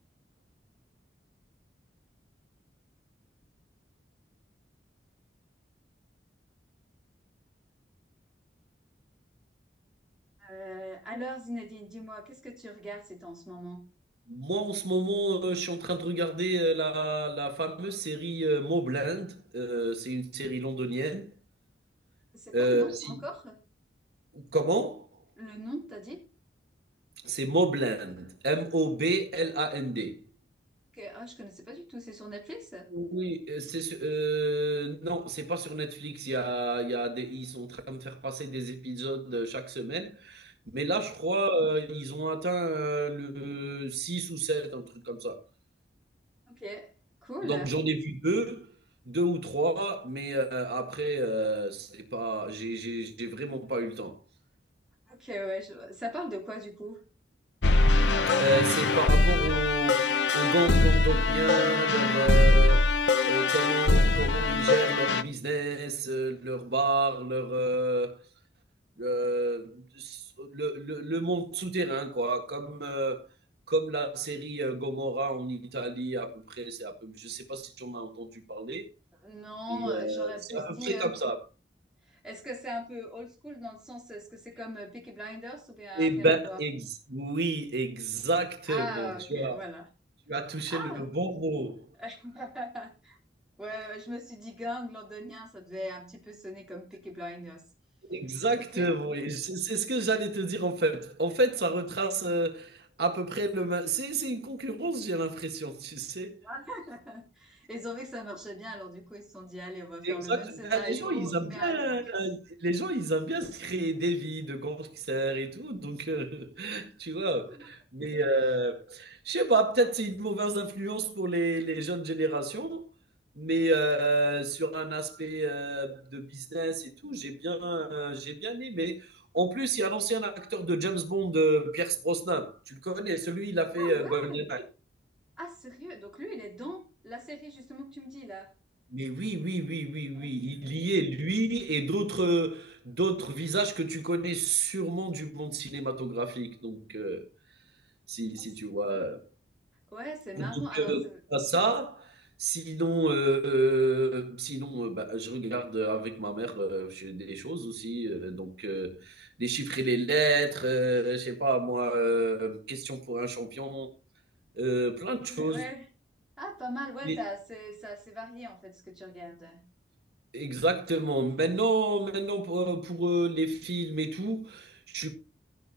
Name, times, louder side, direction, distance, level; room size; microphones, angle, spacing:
voice 1, 10.4-13.8 22.3-23.6 25.4-26.2 30.9-32.9 41.0-41.1 46.5-46.9 47.2-47.7 55.1-57.0 79.1-81.1 82.1-86.6 88.7-89.9 90.5-91.1 92.0-93.2 93.6-97.6 98.6-99.0 106.4-112.1 117.5-117.7 133.8-134.4 135.4-138.5 140.1-140.9 148.7-148.8 149.9-151.2 165.3-165.9 166.4-169.6, equal, 5° right, 3.7 m, -40 dB
voice 2, 14.3-21.3 22.5-23.2 24.3-25.1 27.2-30.2 32.9-45.4 47.5-48.7 49.1-54.2 58.4-62.9 63.2-68.2 69.0-73.2 73.7-78.9 79.7-81.4 86.0-89.6 90.3-91.8 98.1-106.3 110.0-122.8 123.4-129.1 129.3-134.6 138.9-147.2 148.1-149.2 150.4-151.0 151.3-152.1 152.4-163.9 164.6-165.6 167.0-167.2 170.3-175.1, right 2 dB, 60° right, 1.8 m, -30 dB
sound 1, 57.6-65.2, left 3 dB, 80° left, 0.9 m, -23 dB
15.5 x 7.0 x 4.3 m
head